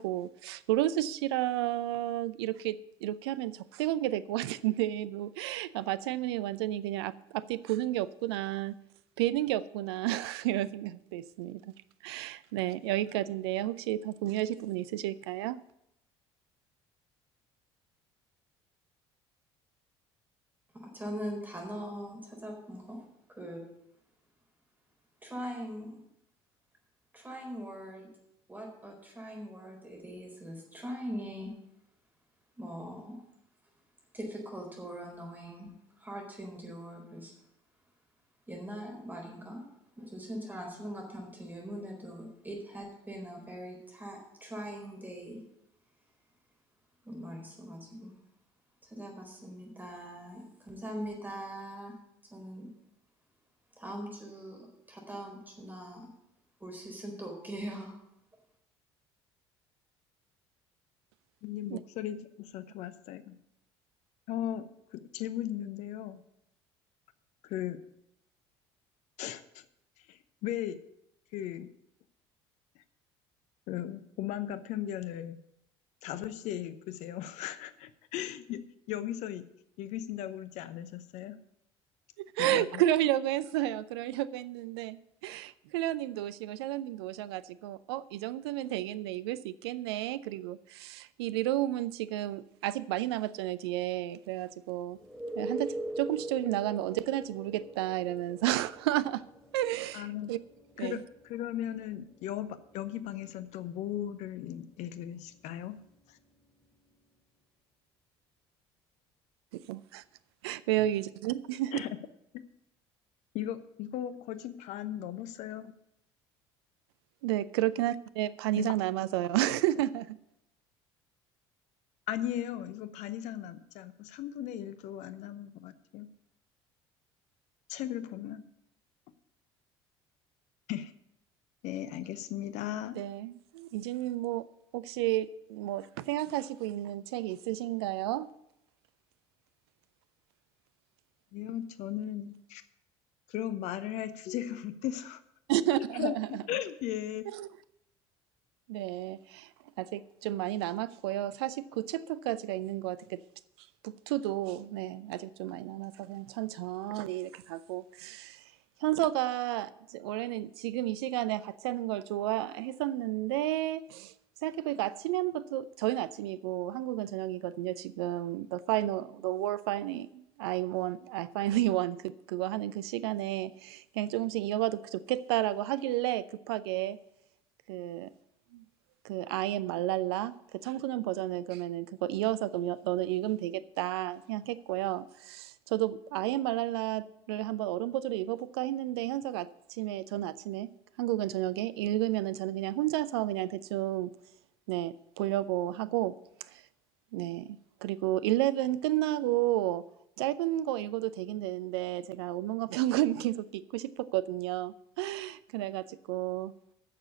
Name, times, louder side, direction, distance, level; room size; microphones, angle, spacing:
voice 1, 0.0-8.7 9.2-11.7 12.0-15.6 61.7-61.8 82.2-95.0 95.4-99.2 99.5-100.4 100.8-101.0 109.5-110.0 110.4-111.8 117.2-120.2 133.0-134.5 134.7-138.3 145.5-146.4 147.3-147.5 148.7-149.5 149.8-153.2 153.8-158.4 158.8-164.1 164.4-177.0 177.7-178.1 178.5-178.6 179.0-190.7 191.0-194.1 194.7-196.1 196.5-196.6 197.1-199.8 200.2-206.5, right 14 dB, 70° right, 0.5 m, -32 dB
voice 2, 20.7-23.6 25.2-26.0 27.1-28.1 28.5-31.5 32.6-33.2 34.1-37.3 38.5-39.7 39.9-45.4 47.0-48.2 48.8-52.0 52.3-52.7 53.8-56.1 56.6-57.9, equal, 15° right, 4.2 m, -42 dB
voice 3, 61.4-63.4 64.3-66.2 67.4-67.8 69.2-69.6 70.1-70.8 71.3-71.7 73.7-75.4 76.0-78.6 78.9-79.4 79.8-81.4 82.4-82.8 99.9-100.3 100.8-105.8 106.1-106.2 111.7-111.9 112.3-112.4 113.3-115.7 118.6-118.8 122.1-126.1 127.7-128.4 130.7-130.9 131.6-133.0 141.3-142.6 143.3-145.2 145.8-147.2, left 11 dB, 60° left, 0.8 m, -37 dB
sound 1, 95.0-106.5 110.8-110.9, right 1 dB, 5° left, 2.8 m, -44 dB
9.6 x 6.8 x 8.1 m
hypercardioid pair, 60°, 14 cm